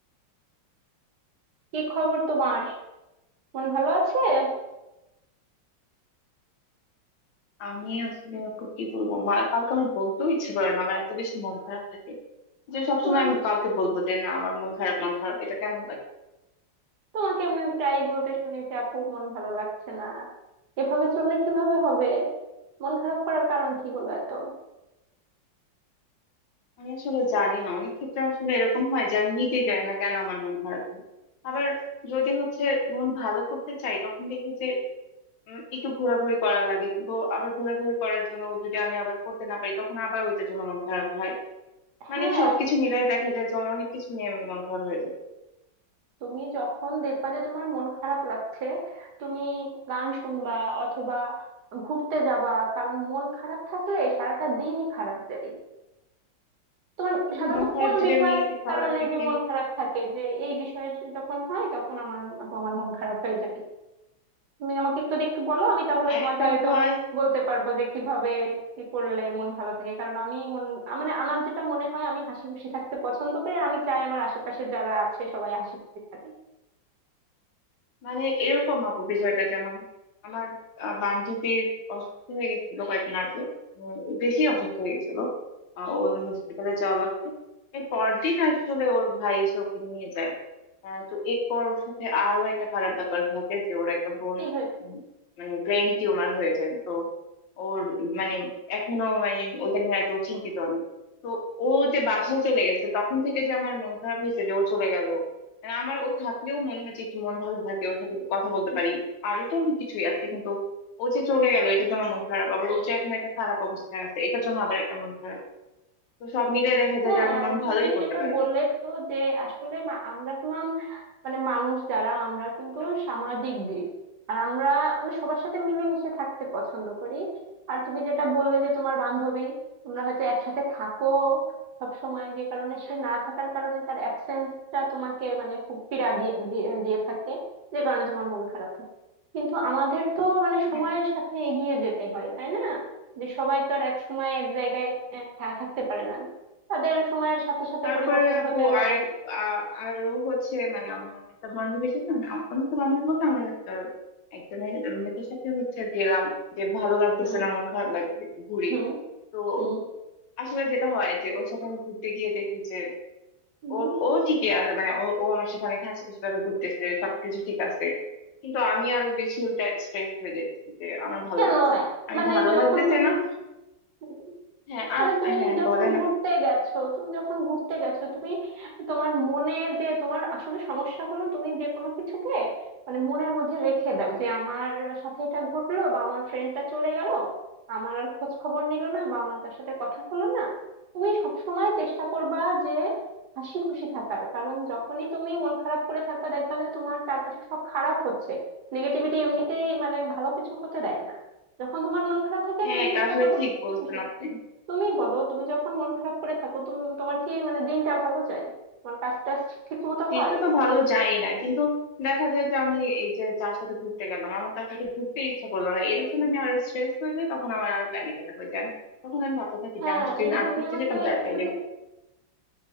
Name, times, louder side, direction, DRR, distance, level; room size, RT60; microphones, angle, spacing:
voice 1, 1.7-2.7 3.5-4.5 13.0-13.3 17.1-20.3 20.8-22.3 22.8-24.5 42.0-42.6 46.2-51.4 51.7-55.5 57.0-58.4 58.7-63.5 64.6-66.8 67.1-75.7 94.4-94.7 117.0-123.9 124.3-127.3 127.7-129.5 129.8-131.4 131.8-137.4 137.7-138.7 139.3-142.8 143.2-146.3 146.7-149.0 150.9-151.0 157.2-157.4 158.7-158.9 159.6-159.8 163.6-163.9 171.4-171.9 172.1-173.1 174.0-174.3 175.0-181.9 182.2-182.5 182.9-187.3 187.7-190.5 190.9-192.9 193.4-197.2 197.5-198.4 198.7-201.1 201.6-202.9 203.2-203.4 204.7-208.5 208.8-209.4 209.7-210.4 219.8-221.5, right 2 dB, 65° right, 0 dB, 1.3 m, -28 dB
voice 2, 7.6-11.8 12.1-12.2 12.7-16.0 26.8-31.0 31.4-34.8 35.5-41.3 42.1-45.1 57.3-59.4 66.1-67.0 78.0-79.8 80.2-83.5 83.8-85.3 85.8-87.3 87.7-90.3 90.8-94.5 94.8-95.0 95.4-97.1 97.6-100.8 101.2-105.2 105.6-110.6 111.0-115.4 116.2-118.5 140.7-140.8 147.8-153.9 154.3-158.8 159.3-159.7 160.4-162.9 163.7-167.9 168.4-170.5 170.8-171.5 172.1-173.3 174.7-176.0 202.6-204.4 210.1-218.7 219.0-221.5, left 2 dB, 80° left, 1 dB, 1.4 m, -27 dB
3.5 x 2.9 x 4.1 m, 0.97 s
omnidirectional pair, 2.1 m